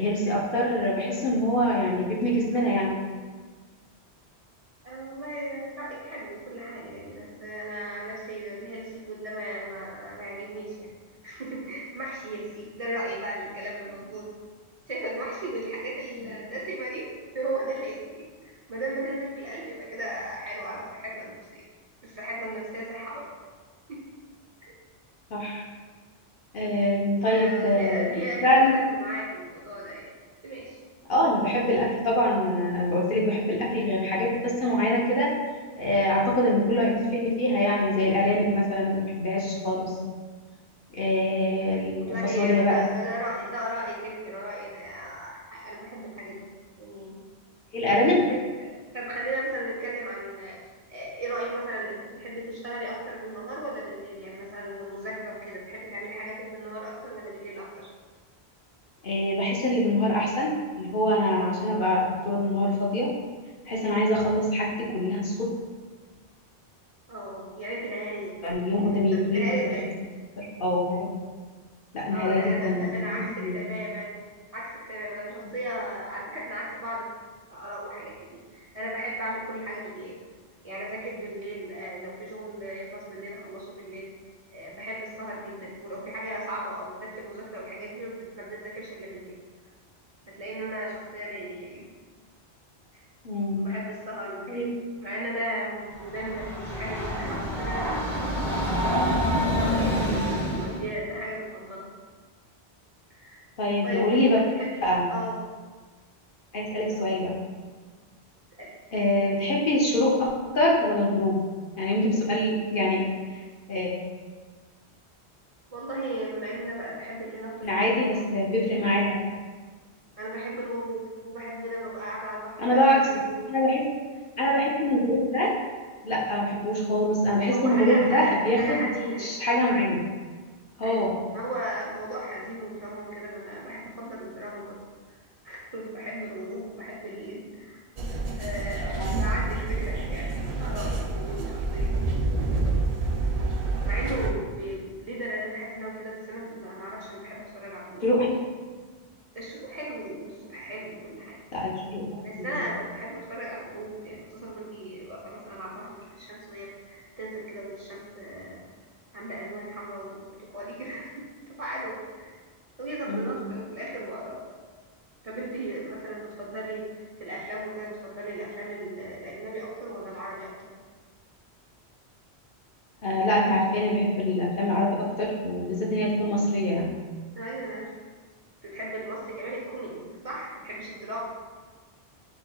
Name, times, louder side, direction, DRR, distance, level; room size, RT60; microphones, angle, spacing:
voice 1, 0.0-3.0 25.3-25.6 26.5-28.0 28.4-28.7 31.1-35.3 35.8-39.9 40.9-42.9 47.7-48.3 59.0-63.1 63.7-65.5 68.4-69.8 70.4-71.1 71.9-72.9 73.4-73.6 93.2-93.7 94.5-94.7 103.6-104.4 104.8-105.0 106.5-107.3 108.9-110.3 110.5-111.4 111.8-113.0 113.7-113.9 117.6-119.3 122.6-123.1 123.5-123.8 124.4-125.5 126.0-128.8 129.2-130.0 130.8-131.2 139.0-139.1 148.0-148.4 151.5-152.6 163.1-163.4 173.0-176.9, left 1 dB, 55° left, -3 dB, 0.9 m, -24 dB
voice 2, 4.8-10.9 11.2-14.3 14.9-17.1 17.3-21.6 22.0-23.2 23.9-24.1 24.6-24.7 27.2-30.1 30.4-30.8 42.0-46.4 46.8-47.1 48.3-48.4 48.9-50.6 50.9-57.9 67.1-68.4 68.8-69.9 72.1-74.2 74.5-77.1 77.5-80.2 80.6-84.1 84.5-89.3 90.3-91.9 92.9-93.0 93.6-94.7 95.0-98.7 99.5-100.2 100.6-101.9 103.1-103.4 103.8-104.8 105.1-105.4 108.6-108.7 115.7-118.2 120.2-122.9 123.2-123.4 127.5-129.3 130.8-134.8 135.4-137.8 138.4-141.9 143.8-148.0 149.3-151.4 152.2-158.6 159.1-162.3 162.8-164.4 165.2-170.7 177.3-178.0 178.6-181.2, right 1 dB, 40° right, -5 dB, 0.8 m, -36 dB
Train, 95.9-100.8, equal, ahead, 0.9 m, -27 dB
sound 1, 138.0-144.3, right 2 dB, 55° right, 0.4 m, -28 dB
5.9 x 3.9 x 2.2 m, 1.4 s
omnidirectional pair, 1.1 m